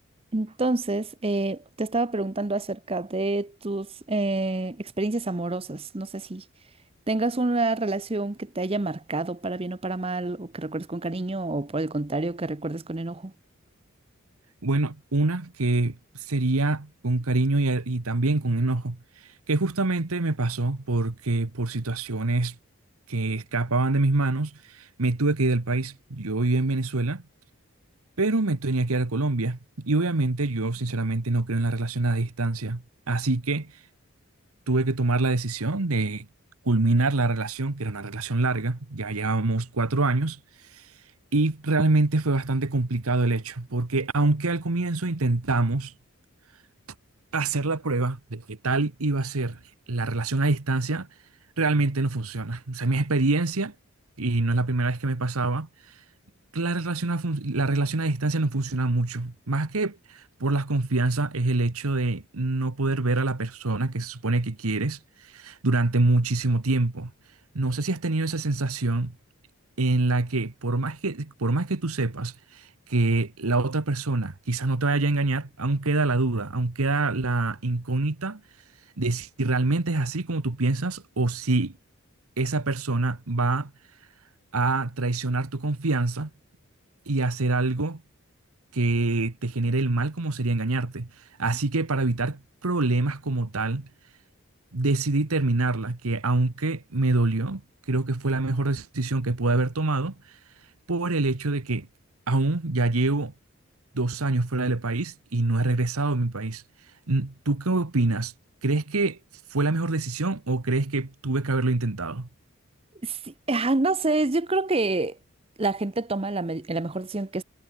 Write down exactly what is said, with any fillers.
Entonces, eh, te estaba preguntando acerca de tus eh, experiencias amorosas. No sé si tengas una relación que te haya marcado para bien o para mal, o que recuerdes con cariño, o por el contrario, que recuerdes con enojo. Bueno, una que sería con cariño y, y también con enojo, que justamente me pasó porque por situaciones que escapaban de mis manos, me tuve que ir del país. Yo vivía en Venezuela, pero me tenía que ir a Colombia. Y obviamente yo sinceramente no creo en la relación a distancia. Así que tuve que tomar la decisión de culminar la relación, que era una relación larga, ya llevábamos cuatro años. Y realmente fue bastante complicado el hecho, porque aunque al comienzo intentamos hacer la prueba de que tal iba a ser la relación a distancia, realmente no funciona. O sea, mi experiencia, y no es la primera vez que me pasaba, la relación a, fun- la relación a distancia no funciona mucho. Más que por las confianzas es el hecho de no poder ver a la persona que se supone que quieres durante muchísimo tiempo. No sé si has tenido esa sensación en la que por más que, por más que tú sepas que la otra persona quizás no te vaya a engañar, aún queda la duda, aún queda la incógnita de si realmente es así como tú piensas o si esa persona va a traicionar tu confianza y hacer algo que te genere el mal como sería engañarte. Así que para evitar problemas como tal, decidí terminarla, que aunque me dolió, creo que fue la mejor decisión que pude haber tomado por el hecho de que aún ya llevo dos años fuera del país y no he regresado a mi país. N- ¿Tú qué opinas? ¿Crees que fue la mejor decisión o crees que tuve que haberlo intentado? Sí, ah, no sé, yo creo que la gente toma la, me- la mejor decisión que es.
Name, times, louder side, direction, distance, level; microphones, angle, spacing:
voice 1, 0.3-6.4 7.1-13.3 113.0-115.2 115.6-117.4, right 2 dB, 25° right, 0.7 m, -27 dB
voice 2, 14.6-22.6 23.1-27.2 28.2-29.6 29.8-33.9 34.7-36.2 36.6-45.9 47.3-49.6 49.9-51.1 51.6-53.7 54.2-56.0 56.5-69.1 69.8-78.4 79.0-81.7 82.4-83.7 84.5-86.3 87.1-88.0 88.7-93.9 94.7-101.9 102.3-103.3 103.9-108.3 108.6-112.3, right 2 dB, 80° right, 1.3 m, -25 dB
head